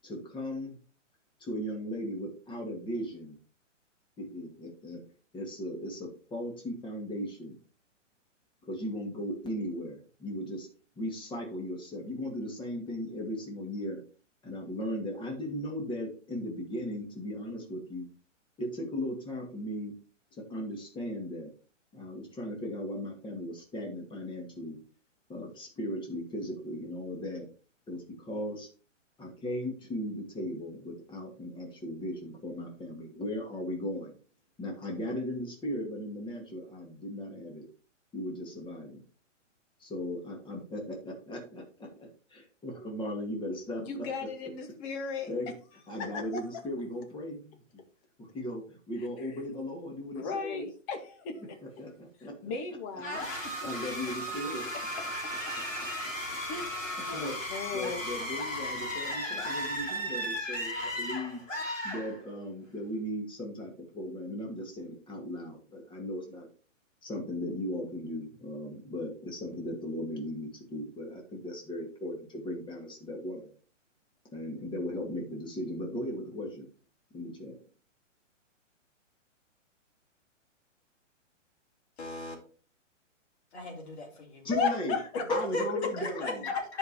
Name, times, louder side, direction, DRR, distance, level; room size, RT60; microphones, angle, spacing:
voice 1, 0.0-0.8 1.4-3.4 4.2-5.0 5.3-7.6 8.7-10.7 11.0-14.0 14.4-18.1 18.6-19.9 20.4-21.5 21.9-24.8 25.3-27.5 27.9-28.7 29.2-34.2 34.6-37.6 38.1-39.0 39.8-44.1 45.3-45.5 45.9-47.8 48.2-50.7 51.3-51.4 51.8-52.5 53.6-54.7 55.0-55.1 55.5-55.9 57.1-57.4 57.7-61.4 61.8-66.5 67.0-73.5 74.3-76.7 77.1-77.6 84.4-85.0 85.3-86.5, left 1 dB, 10° left, 0 dB, 2.4 m, -37 dB
voice 2, 43.8-45.3 46.0-46.2 50.1-51.4 52.4-53.3 56.5-56.8 57.1-58.0 84.5-85.2 86.4-86.5, left 5 dB, 30° left, 5 dB, 1.9 m, -35 dB
sound 1, 53.0-62.6, equal, 90° left, 3.3 m, -35 dB
voice 3, 82.0-82.4 83.5-84.5 85.3-86.8, left 2 dB, 55° left, 2 dB, 3.6 m, -35 dB
10.5 x 5.4 x 4.4 m, 0.37 s
hypercardioid pair, 130°, 38 cm